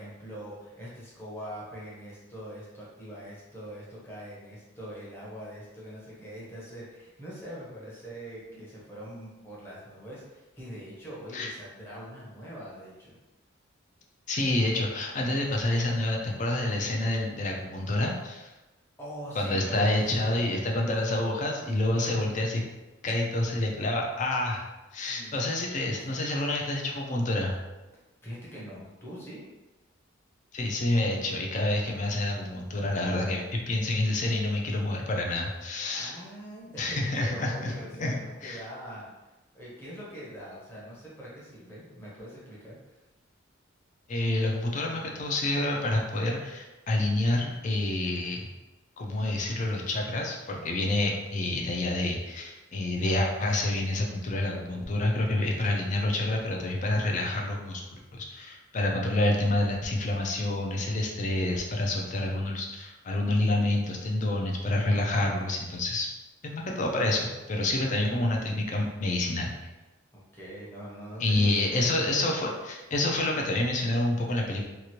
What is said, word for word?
ejemplo, este es co-op, en esto, esto activa esto, esto cae en esto, el agua de esto, que no sé qué, entonces, no sé, me parece que se fueron por las nubes, y de hecho, oye, saldrá una nueva, de hecho. Sí, de hecho, antes de pasar esa nueva, ¿te acuerdas de la escena del- de, la acupuntura? Oh, Cuando sí, está claro, echado y está contra las agujas y luego se voltea así, cae y todo se le clava. ¡Ah! No sé si te, no sé si alguna vez te has hecho acupuntura. fíjate que no, tú sí. Sí, sí me he hecho y cada vez que me hacen acupuntura, la verdad que pienso en esa escena y no me quiero mover para nada. Ay, no te creo, pero o sea, no te da. eh, ¿Qué es lo que da? O sea, no sé para qué sirve. ¿Me puedes explicar? Eh, la computadora más que todo sirve para poder alinear, eh, ¿cómo decirlo?, los chakras, porque viene eh, de allá de, eh, de Asia, viene esa cultura de la acupuntura, creo que es para alinear los chakras, pero también para relajar los músculos, para controlar el tema de las inflamaciones, el estrés, para soltar algunos, algunos ligamentos, tendones, para relajarlos, entonces, es más que todo para eso, pero sirve también como una técnica medicinal. Ok, no, no, no tenía esa Y eso, idea. eso fue, eso fue lo que también mencionaron un poco en la película.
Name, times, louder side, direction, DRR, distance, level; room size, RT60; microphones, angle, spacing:
voice 1, 0.0-13.2 19.0-20.4 20.8-21.3 21.9-22.4 25.0-25.6 25.9-26.1 28.2-29.4 35.8-39.1 39.5-43.0 70.1-72.1, equal, 10° left, -7 dB, 0.8 m, -43 dB
voice 2, 14.3-18.5 19.4-22.6 23.0-24.6 24.9-27.6 30.5-36.1 36.8-37.7 38.0-38.6 44.1-48.5 49.0-66.1 66.4-69.5 71.2-74.6, left 2 dB, 35° left, 0 dB, 0.4 m, -28 dB
2.9 x 2.4 x 2.9 m, 1.1 s
head